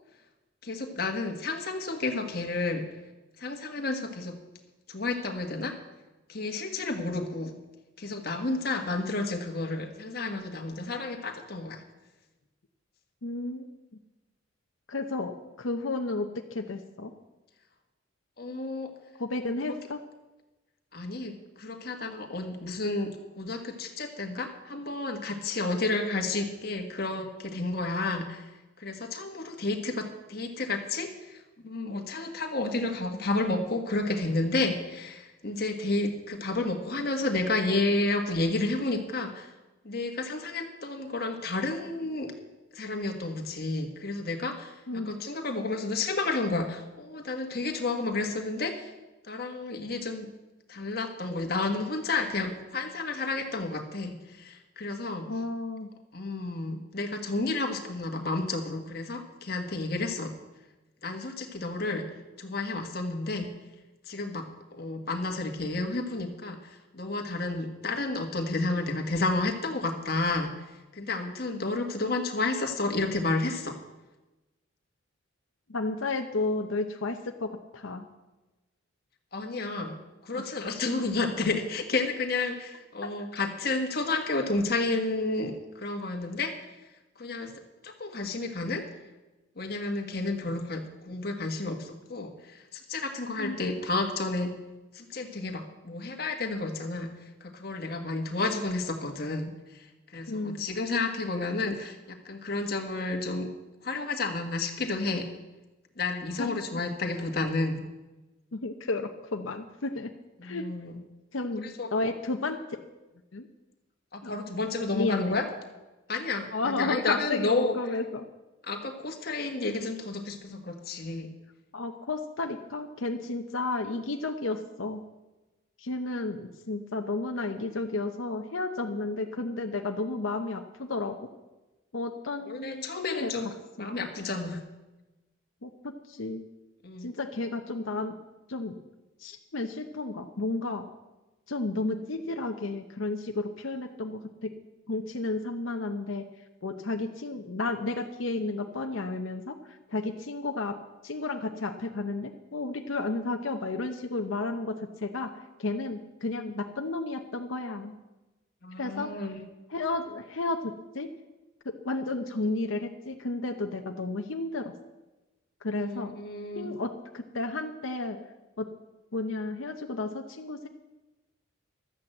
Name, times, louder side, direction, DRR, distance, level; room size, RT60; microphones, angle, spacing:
voice 1, 0.6-2.9 3.4-4.4 4.9-5.8 6.3-7.5 8.0-11.8 18.4-18.9 20.9-28.5 28.8-39.5 39.8-42.3 42.7-48.9 49.2-50.3 50.7-55.2 56.1-60.3 61.0-63.5 64.0-64.4 64.7-73.8 79.3-80.0 80.2-86.5 87.2-88.8 89.5-94.5 94.9-103.5 103.8-105.3 105.9-107.8 110.4-111.0 111.6-111.9 114.1-115.5 116.1-117.8 118.6-121.3 132.4-133.5 133.8-134.6 136.8-137.1 158.6-159.4 165.8-166.7, left 3 dB, 50° left, 4 dB, 1.5 m, -31 dB
voice 2, 13.2-13.7 14.9-17.1 19.2-20.0 44.9-45.1 55.3-55.9 75.7-78.1 83.0-83.1 93.4-93.6 100.3-100.7 106.4-106.8 108.5-110.1 110.4-110.7 111.3-112.6 113.3-113.5 114.2-114.3 114.9-115.4 116.5-118.2 121.7-125.0 125.8-131.1 131.9-133.3 133.8-133.9 135.6-136.5 137.0-138.1 138.5-138.8 139.2-140.8 141.5-144.5 144.9-146.2 146.6-150.8 151.0-155.3 155.6-158.0 158.8-159.1 159.7-161.1 161.6-164.7 165.6-166.2 166.6-168.2 168.6-168.7 169.1-170.7, left 3 dB, 85° left, 5 dB, 0.8 m, -32 dB
12.5 x 8.6 x 7.7 m, 1.1 s
head